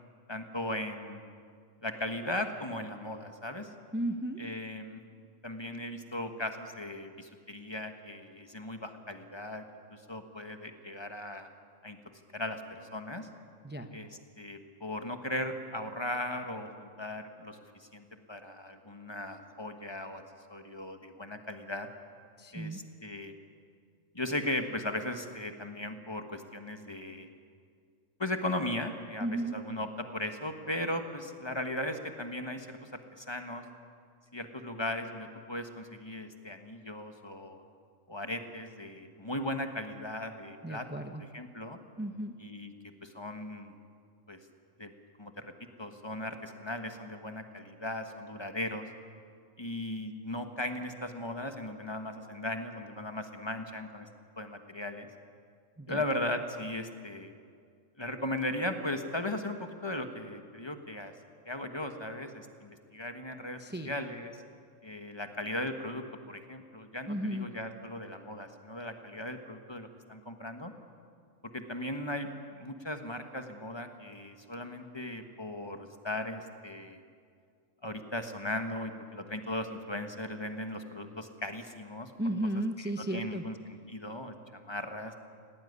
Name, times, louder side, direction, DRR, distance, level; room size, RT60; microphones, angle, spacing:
voice 1, 0.3-1.2 1.8-3.7 4.4-5.0 5.4-9.6 9.9-11.5 11.8-12.0 12.3-13.3 13.9-20.2 20.5-21.9 22.5-23.3 24.1-27.3 28.2-33.6 34.3-37.6 38.1-40.9 41.2-41.8 42.4-42.7 43.0-43.7 44.3-44.4 44.8-44.9 45.2-45.5 45.8-48.9 49.6-54.1 54.4-55.1 55.9-57.4 58.0-61.1 61.4-64.4 64.8-70.7 71.5-77.0 77.8-82.1 83.1-85.2, left 1 dB, 20° left, 6 dB, 1.3 m, -37 dB
voice 2, 3.9-4.4 13.6-13.9 22.4-22.8 29.2-29.5 40.6-41.2 42.0-42.3 55.8-56.0 63.6-63.9 67.1-67.5 82.2-83.4, right 1 dB, 10° right, 7 dB, 0.8 m, -34 dB
18.5 x 18.0 x 9.7 m, 2.2 s
omnidirectional pair, 1.4 m